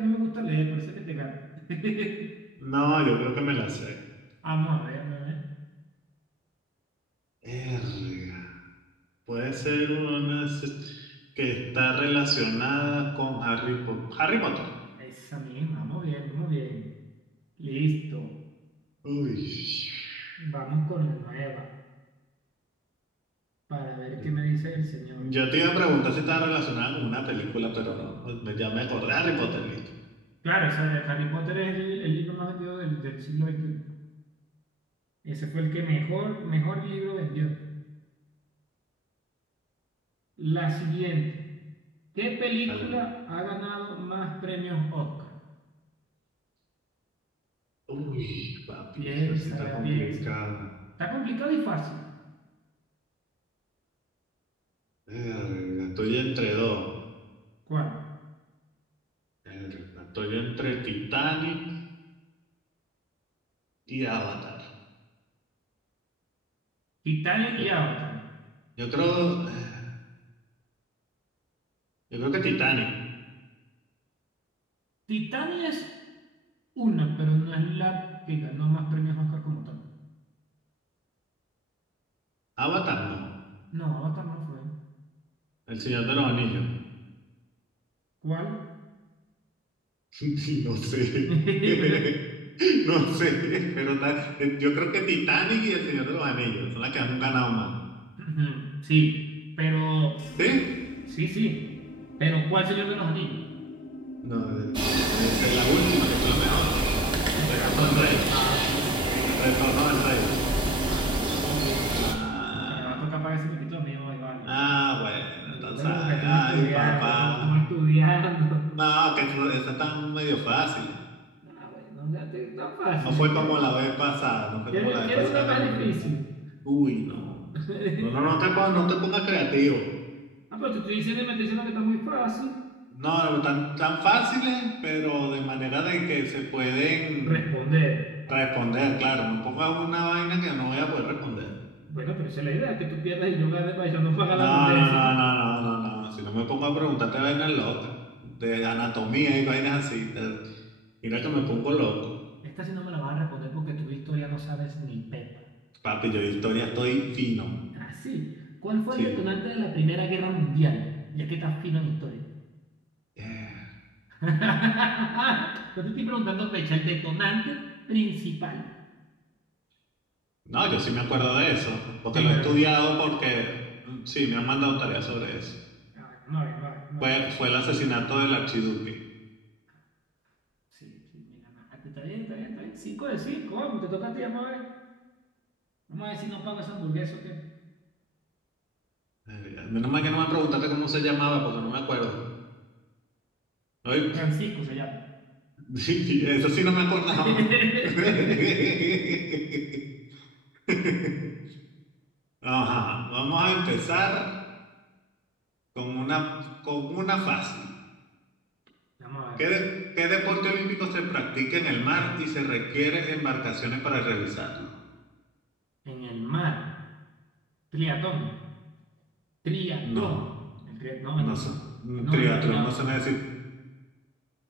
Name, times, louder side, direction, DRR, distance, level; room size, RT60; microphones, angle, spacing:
voice 1, 0.0-1.4 1.7-2.3 4.4-5.4 15.0-16.9 17.6-18.3 20.4-21.7 23.7-25.3 30.4-33.8 35.2-37.6 40.4-41.4 42.1-45.3 49.0-50.4 51.0-52.0 57.7-58.0 67.0-68.2 75.1-75.9 76.8-78.0 78.3-79.8 83.7-84.8 88.2-88.6 91.3-92.1 98.2-99.2 99.6-100.2 101.1-101.6 102.2-103.4 107.4-109.3 110.7-112.3 112.5-114.5 115.5-118.7 121.4-123.6 124.7-126.3 127.5-128.1 130.5-132.6 137.3-138.0 141.9-145.1 152.4-155.3 157.7-158.3 158.6-160.9 161.1-162.2 164.1-167.6 167.9-168.6 172.1-172.6 175.9-177.0 180.8-184.6 185.9-187.4 194.1-195.0 197.1-198.4 209.0-209.4 215.9-216.6 217.7-218.3 219.4-220.2 220.7-221.6 222.0-222.7, right 2 dB, 75° right, -1 dB, 0.6 m, -28 dB
voice 2, 2.6-4.0 7.4-8.6 9.3-14.7 19.0-20.4 24.2-24.3 25.2-29.8 42.7-42.9 47.9-50.7 55.1-56.9 59.5-61.6 63.9-64.7 67.6-67.7 68.8-69.8 72.1-72.9 82.6-83.3 85.7-86.7 90.1-91.3 91.7-92.2 92.6-97.7 100.4-100.7 104.2-106.8 107.2-108.3 109.3-110.3 111.9-113.1 114.4-117.5 118.7-121.0 123.0-126.1 126.6-127.5 128.0-129.9 132.9-137.4 138.3-141.6 144.3-148.0 148.2-150.6 151.0-152.1 155.8-157.5 159.0-159.2 163.2-163.7 170.5-173.6 173.8-175.5 177.0-179.0 189.3-192.2 193.8-194.2 195.7-197.4 197.8-199.8 200.1-200.2 200.7-201.3 202.4-204.3 205.8-206.3 206.6-207.7 209.4-214.8 219.8-220.3 221.2-221.5 221.8-223.2, right 2 dB, 55° right, 1 dB, 1.1 m, -27 dB
sound 1, 100.1-115.6, equal, 45° left, 0.4 m, -39 dB
sound 2, 104.7-112.1, right 2 dB, 25° right, 0.6 m, -27 dB
11.5 x 4.5 x 2.4 m, 1.2 s
head